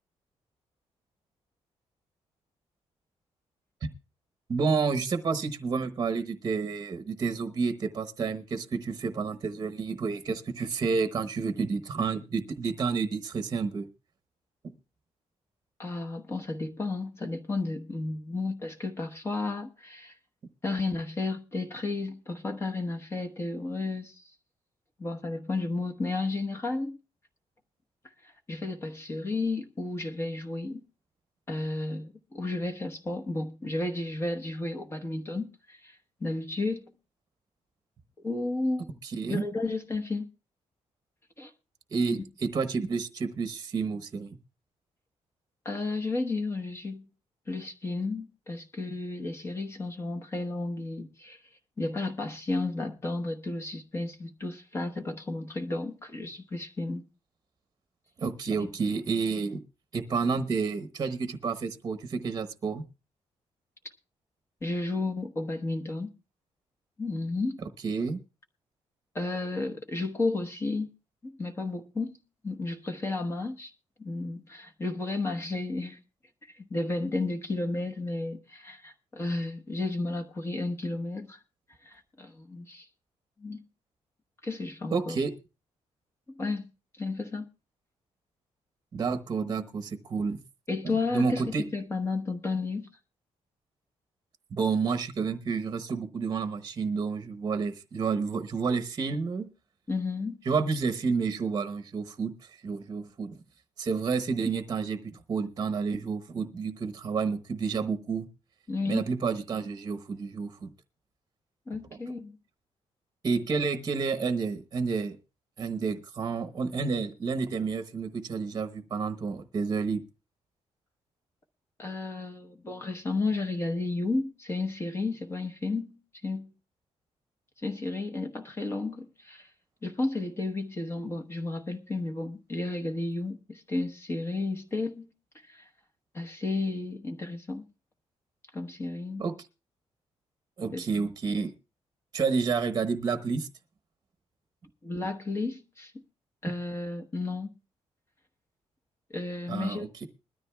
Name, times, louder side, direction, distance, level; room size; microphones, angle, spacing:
voice 1, 4.5-13.9 39.0-39.4 41.9-44.4 58.2-59.6 59.9-62.8 67.8-68.2 84.9-85.3 88.9-90.4 90.8-91.6 94.5-99.5 100.5-102.3 102.6-103.4 103.8-108.3 108.9-110.7 111.9-112.0 113.2-115.2 115.6-120.1 139.2-139.3 140.6-141.5 142.1-143.5 149.5-149.9, right 5 dB, 35° right, 0.9 m, -30 dB
voice 2, 15.8-20.1 20.6-24.1 25.0-27.0 28.2-30.8 31.5-36.9 38.2-39.0 39.3-40.3 41.4-41.5 42.1-42.2 45.6-47.0 47.5-51.4 51.8-57.0 58.6-58.7 64.6-66.1 67.0-67.6 69.1-70.9 71.2-73.7 74.0-76.0 76.6-81.4 81.8-82.9 83.4-83.6 84.4-85.2 86.3-86.7 87.0-87.5 90.7-92.9 99.9-100.4 108.7-109.1 111.7-112.4 121.8-126.5 127.6-129.5 129.8-135.1 135.5-135.6 136.1-137.6 138.5-139.3 140.7-141.1 144.8-145.9 146.4-147.5 149.1-149.9, left 3 dB, 20° left, 1.1 m, -32 dB
21.0 x 13.0 x 2.3 m
wide cardioid pair, 170°, 11 cm